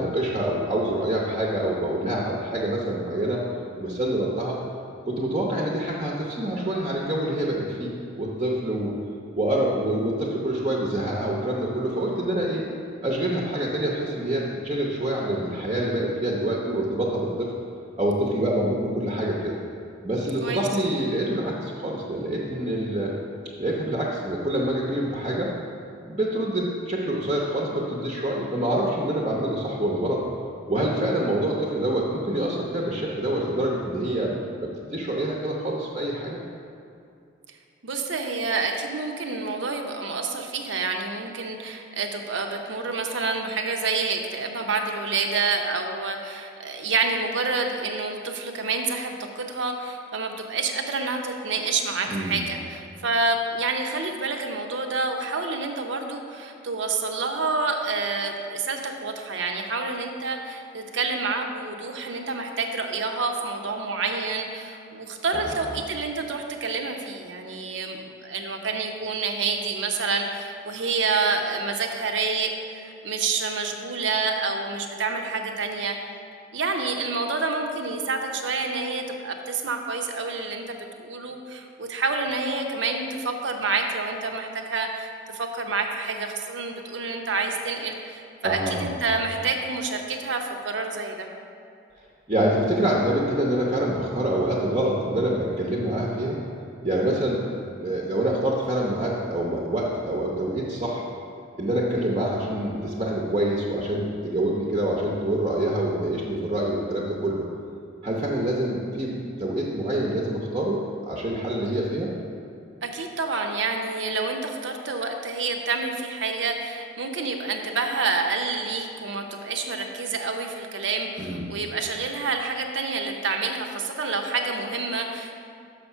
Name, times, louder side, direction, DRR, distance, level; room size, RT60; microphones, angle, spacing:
voice 1, 0.0-3.4 3.8-4.6 5.0-8.9 9.3-12.6 13.0-17.5 18.0-19.6 20.0-23.1 23.6-25.5 26.1-30.2 30.7-36.4 52.1-52.4 65.3-65.7 88.4-88.9 92.3-96.4 96.8-101.0 101.6-107.5 108.0-112.1 121.2-121.5, right 1 dB, 30° right, -3 dB, 0.7 m, -26 dB
voice 2, 37.8-76.0 76.5-91.3 112.8-125.4, right 4 dB, 75° right, 4 dB, 0.7 m, -28 dB
6.5 x 5.8 x 5.5 m, 2.5 s
head